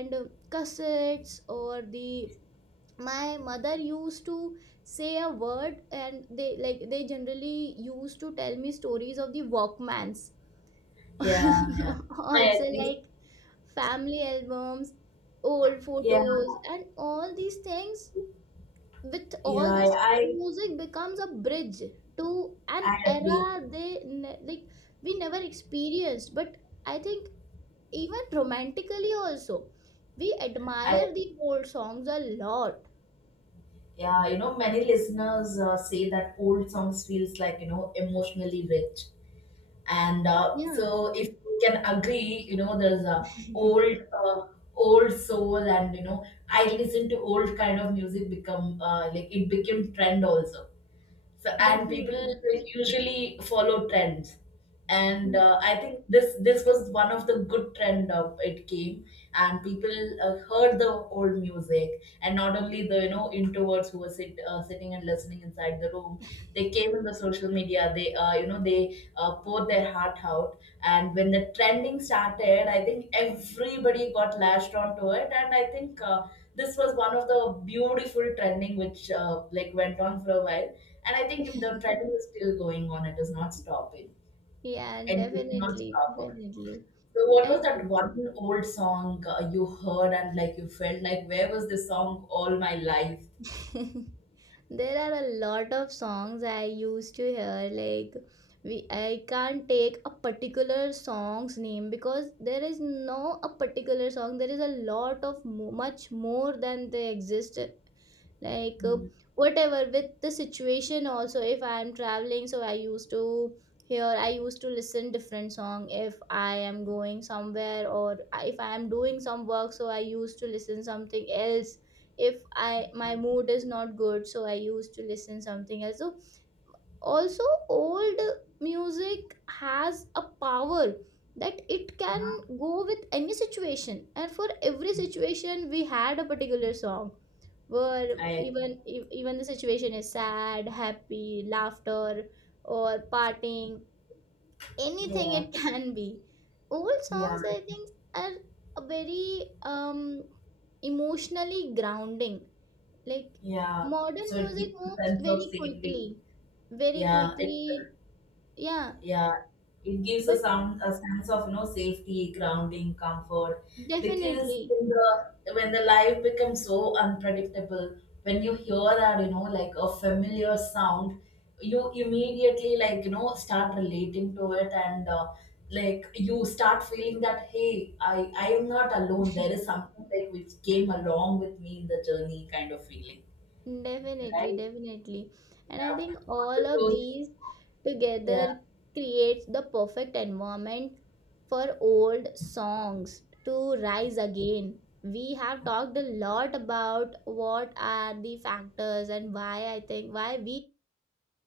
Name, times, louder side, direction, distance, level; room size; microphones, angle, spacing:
voice 1, 0.0-2.3 3.0-4.5 4.9-10.2 11.2-13.0 13.8-14.9 15.4-18.1 19.0-19.9 20.2-21.9 22.2-24.6 25.0-26.5 26.8-27.3 27.9-29.6 30.2-32.8 40.5-40.9 43.2-43.7 51.6-52.4 55.2-55.4 66.2-66.5 81.4-81.8 84.6-86.8 87.4-88.0 93.4-94.1 94.7-98.2 98.6-107.7 108.4-109.0 109.4-113.5 113.9-121.7 122.2-126.1 127.0-131.0 131.4-137.1 137.7-142.2 142.6-143.8 144.8-146.2 146.7-147.9 148.1-148.4 148.8-150.3 150.8-152.4 153.1-153.3 153.8-156.2 156.7-157.8 158.6-158.9 160.2-160.4 163.8-164.7 179.2-179.5 183.7-185.3 185.7-187.3 187.8-188.6 189.0-190.9 191.5-193.2 193.4-194.8 195.0-200.6, right 2 dB, 20° right, 0.4 m, -31 dB
voice 2, 11.2-11.9 12.3-12.9 16.0-16.6 19.5-20.4 22.8-23.4 30.8-31.1 34.0-39.1 39.9-44.4 44.8-50.7 51.4-54.3 54.9-59.0 59.3-66.2 66.5-70.5 70.8-80.7 81.0-84.1 85.1-86.3 87.1-93.2 108.8-109.1 132.1-132.4 138.2-138.5 144.6-144.7 145.1-145.4 147.1-147.5 153.4-153.9 154.3-154.7 155.0-156.0 157.0-157.8 159.0-159.4 159.8-163.6 164.0-167.9 168.2-171.1 171.6-175.3 175.7-183.2 184.3-184.6 185.8-186.0 186.6-187.0 187.4-187.5 188.3-188.5, left 2 dB, 30° left, 0.6 m, -27 dB
9.1 x 3.3 x 3.1 m
head